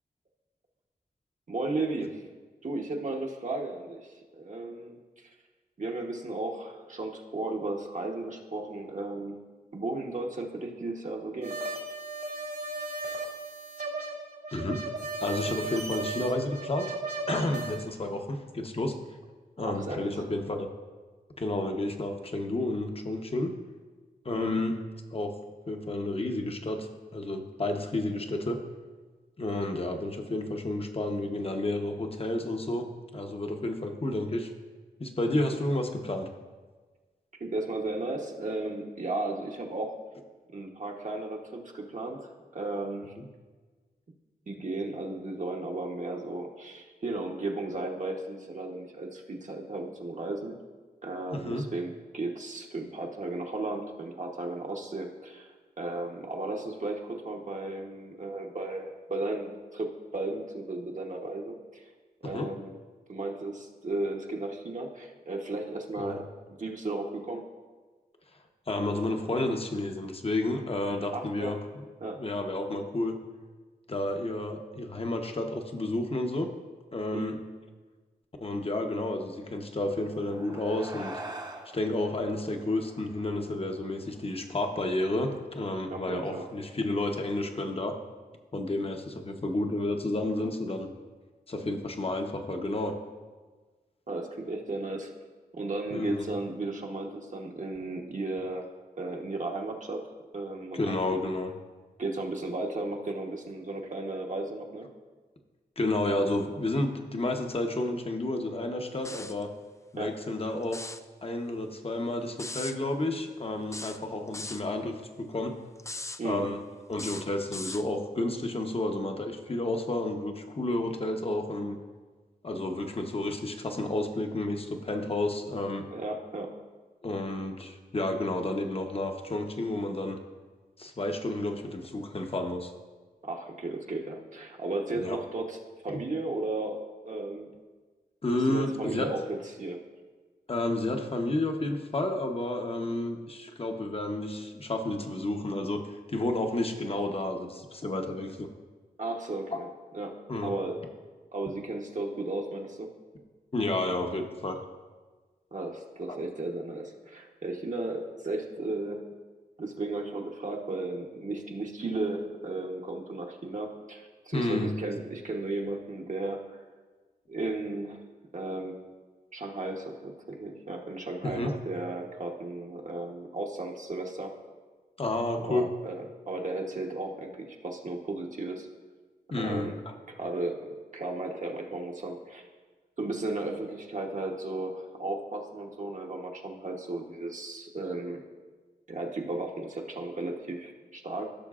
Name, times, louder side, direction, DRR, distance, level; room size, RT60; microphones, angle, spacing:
voice 1, 1.5-2.2 2.6-5.3 5.8-9.4 9.7-11.6 19.6-20.1 24.3-24.6 37.4-40.0 40.5-43.1 44.5-50.6 51.0-55.5 55.8-61.8 62.2-62.7 63.1-66.2 66.6-67.4 71.1-71.5 72.0-72.2 77.1-77.4 85.9-86.4 94.1-95.1 95.5-98.6 99.0-100.0 100.3-101.2 102.0-104.9 110.0-110.1 116.2-116.4 125.9-126.5 133.2-135.6 135.8-137.5 138.3-139.8 149.0-149.7 149.9-150.2 150.4-150.8 151.3-152.9 155.5-159.0 159.6-166.6 167.3-168.0 168.3-168.8 169.3-174.3 175.5-178.7 179.4-179.8 180.2-182.4 183.0-188.2 188.9-191.3, right 2 dB, 50° right, 1 dB, 1.0 m, -35 dB
sound 1, 11.4-17.8, right 2 dB, 80° right, 2.0 m, -36 dB
voice 2, 15.2-16.9 17.3-19.0 19.6-20.7 21.4-23.5 24.2-24.8 25.1-25.3 25.7-28.6 29.4-32.9 33.1-34.5 35.0-36.3 43.2-43.3 51.3-51.7 62.2-62.5 66.0-66.2 68.7-71.6 72.2-73.2 73.9-76.5 76.9-77.4 78.4-81.2 81.7-88.0 88.5-90.9 91.5-92.9 95.9-96.3 100.7-101.5 105.8-109.5 109.9-110.8 111.2-115.5 116.2-116.6 116.9-121.8 122.4-125.9 127.0-130.2 130.8-132.7 135.0-135.2 135.9-136.0 138.2-139.1 140.5-148.5 149.5-149.6 150.3-150.6 153.5-154.6 156.1-156.2 164.3-164.7 171.2-171.5 175.0-175.6 179.3-179.9, left 2 dB, 35° left, 4 dB, 0.9 m, -31 dB
sound 2, 79.9-84.6, right 2 dB, 25° right, 0.8 m, -45 dB
sound 3, 109.0-109.4 110.6-111.0 112.4-112.8 113.7-114.6 115.8-116.2 116.9-117.9, left 2 dB, 20° left, 0.4 m, -39 dB
15.5 x 6.4 x 2.5 m, 1.4 s
wide cardioid pair, 80°, 17 cm